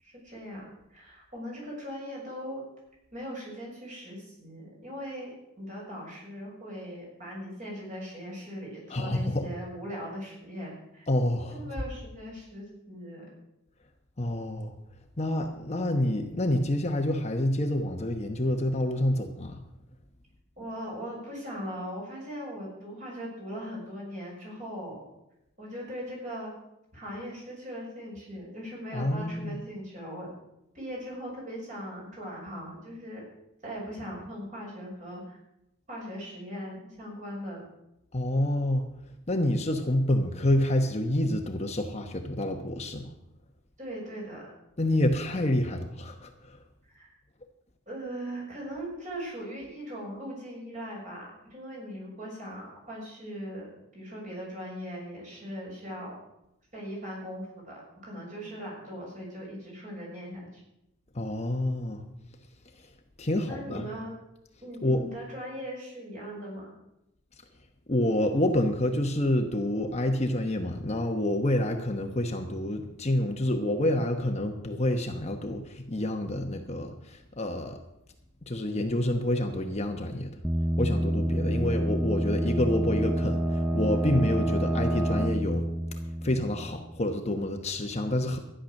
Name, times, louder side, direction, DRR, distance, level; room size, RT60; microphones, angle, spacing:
voice 1, 0.0-2.7 3.1-11.1 11.5-13.3 20.6-25.1 25.6-26.5 26.9-30.3 30.7-33.2 33.6-35.4 35.9-37.7 43.8-44.5 46.9-47.1 47.9-56.2 56.7-60.6 63.5-64.2 64.6-66.7 81.3-81.9, equal, 35° right, -3 dB, 6.5 m, -39 dB
voice 2, 8.9-9.5 11.1-11.6 14.2-14.7 15.2-19.6 28.9-29.5 38.1-38.8 39.3-43.1 44.8-46.6 61.1-62.0 63.2-63.9 64.8-65.0 67.9-77.8 78.5-80.3 80.8-85.6 86.2-88.4, left 1 dB, 30° left, 4 dB, 1.0 m, -28 dB
sound 1, 80.4-87.0, equal, ahead, 0.5 m, -28 dB
13.5 x 10.0 x 6.5 m, 0.87 s
head